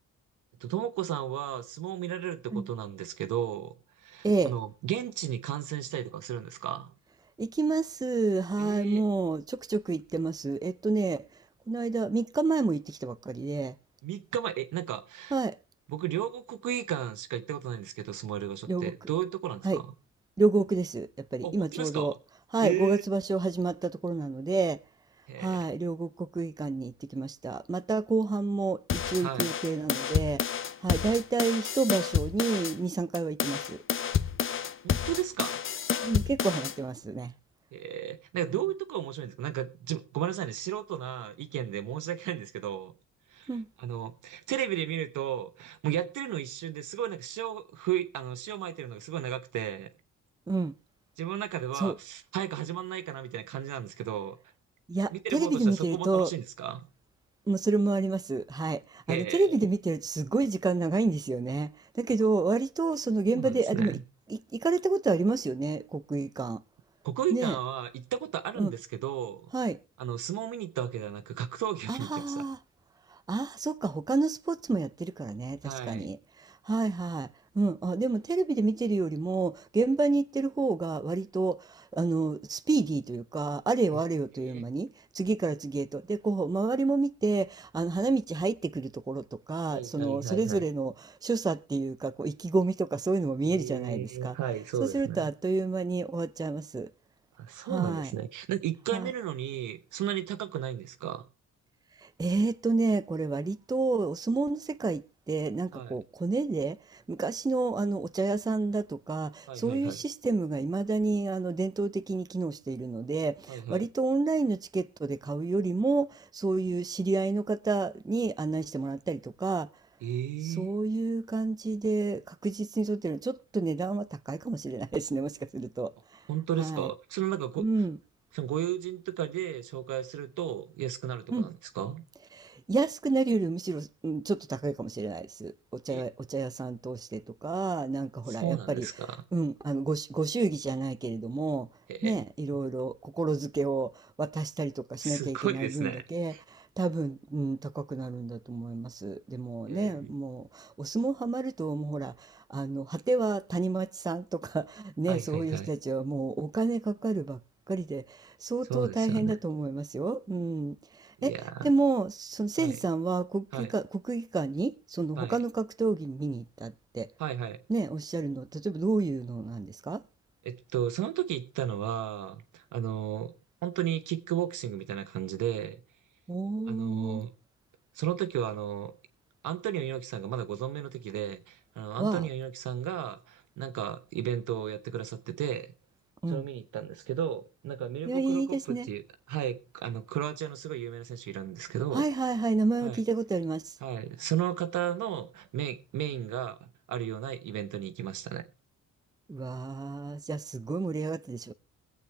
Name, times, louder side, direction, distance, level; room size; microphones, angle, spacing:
voice 1, 0.6-3.7 4.0-6.9 8.6-9.0 14.0-15.3 15.9-19.8 21.4-22.1 22.6-23.0 25.3-25.7 29.2-29.5 34.8-35.6 37.7-42.9 43.3-43.5 43.8-49.9 51.2-54.4 55.1-56.8 59.1-59.4 63.3-64.0 67.0-69.4 70.0-72.4 75.6-76.1 83.9-84.0 84.4-84.6 89.7-90.6 93.4-95.3 97.4-101.2 105.7-105.9 109.5-110.0 113.5-113.8 120.0-120.7 126.3-127.6 128.3-132.0 135.9-136.0 138.3-139.2 141.9-142.2 145.0-146.0 146.3-146.4 149.7-150.1 155.1-155.7 158.7-159.3 161.2-161.6 162.6-162.8 163.5-163.7 165.2-165.4 167.2-167.6 170.4-173.3 173.6-175.8 176.7-177.3 177.9-178.9 179.4-185.7 186.3-189.0 189.3-192.0 192.8-193.0 193.8-198.5, right 11 dB, 80° right, 1.1 m, -34 dB
voice 2, 7.4-11.2 11.7-13.8 15.3-15.6 18.7-18.9 19.6-19.8 20.4-22.1 22.5-24.8 25.4-30.4 30.8-33.8 36.0-37.3 43.5-43.7 50.5-50.7 51.7-52.0 54.9-56.3 57.5-64.0 64.3-66.6 67.3-67.6 68.6-68.7 69.5-69.8 71.9-72.6 73.1-77.3 77.5-84.9 85.1-94.4 94.8-96.9 97.7-98.1 98.9-99.1 102.0-119.7 120.4-125.9 126.6-126.9 127.6-128.0 131.3-131.5 132.3-138.9 139.3-141.7 142.0-157.4 157.7-161.3 161.6-167.1 167.7-170.0 176.3-177.2 182.0-182.2 186.2-186.4 188.1-188.9 191.9-193.8 199.3-201.5, right 3 dB, 15° right, 0.5 m, -30 dB
sound 1, 28.9-32.8 33.1-36.8, left 8 dB, 45° left, 0.8 m, -30 dB
22.0 x 8.2 x 3.4 m
cardioid pair, 90°, 30 cm